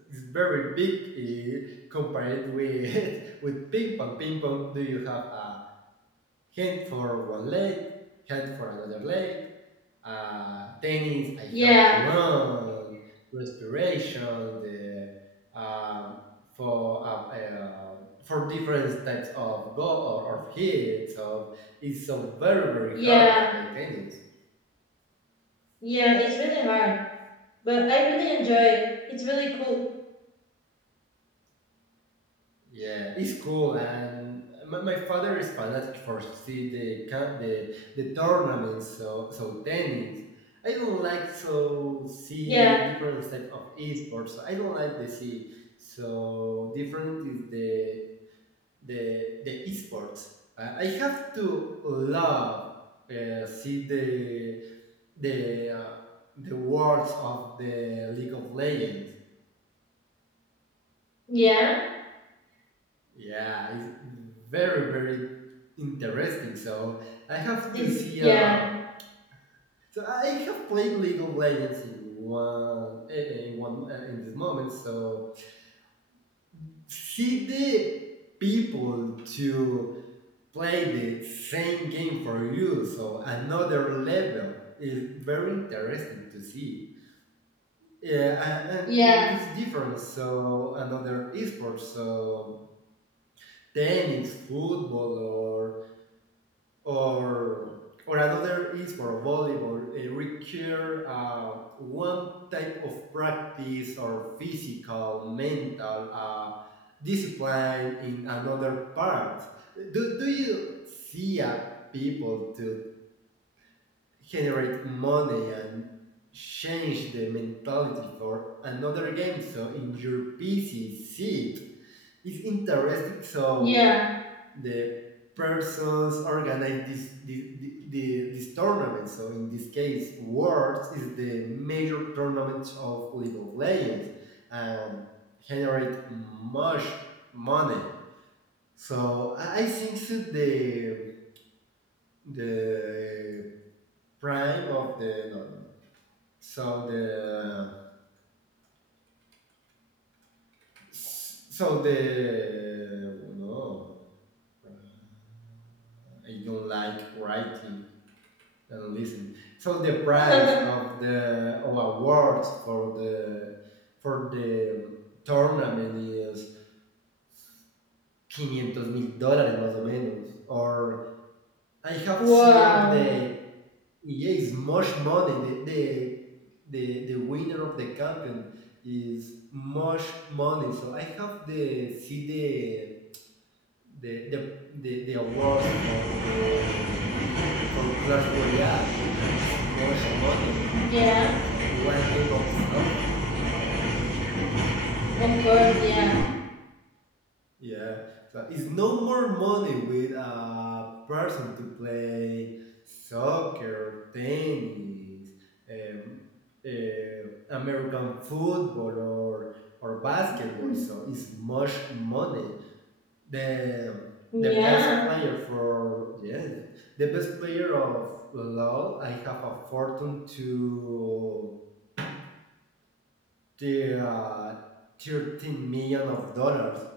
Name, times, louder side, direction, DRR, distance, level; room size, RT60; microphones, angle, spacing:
voice 1, 0.1-1.6 1.9-3.1 3.4-5.6 6.6-7.8 8.3-9.4 10.0-13.0 13.3-15.1 15.5-16.1 16.6-23.3 23.5-24.1 32.7-40.2 40.6-45.4 46.0-48.0 48.8-50.3 50.6-52.6 53.1-54.6 55.2-56.0 56.4-59.0 63.2-65.3 65.8-68.7 70.0-75.5 76.5-77.9 78.4-79.9 80.5-86.8 88.0-92.5 93.4-95.7 96.8-97.7 98.1-106.5 107.0-109.3 109.8-110.6 111.1-111.6 111.9-112.8 114.3-115.8 116.3-121.5 121.9-123.8 124.5-124.9 125.4-134.0 134.5-135.0 135.4-136.9 137.3-137.9 138.8-141.1 142.2-143.4 144.2-145.6 146.4-147.7 150.9-153.9 154.6-154.8 156.1-157.8 158.7-163.5 164.0-164.9 165.3-166.4 168.3-171.0 171.8-173.3 174.0-176.2 176.7-178.4 178.8-179.2 179.5-182.9 183.9-187.1 187.7-190.7 191.5-193.2 197.6-198.0 198.3-202.5 203.1-205.2 205.7-206.2 206.6-209.5 209.8-212.5 213.3-214.0 214.3-216.6 217.0-218.0 218.3-221.5 222.0-222.2 223.6-224.6 225.0-226.8, right 2 dB, 80° right, 1 dB, 0.4 m, -29 dB
voice 2, 11.5-12.0 23.0-23.5 25.8-27.0 27.6-28.8 29.1-29.8 42.5-42.8 61.3-61.8 67.7-67.9 68.2-68.7 88.9-89.3 123.6-124.0 160.1-160.6 172.2-173.0 190.8-191.3 195.2-196.2 210.6-210.8 214.3-215.0, left 2 dB, 25° left, -3 dB, 0.5 m, -20 dB
sound 1, 185.2-196.2, equal, 65° right, 1.2 m, -28 dB
2.7 x 2.4 x 2.6 m, 0.99 s
head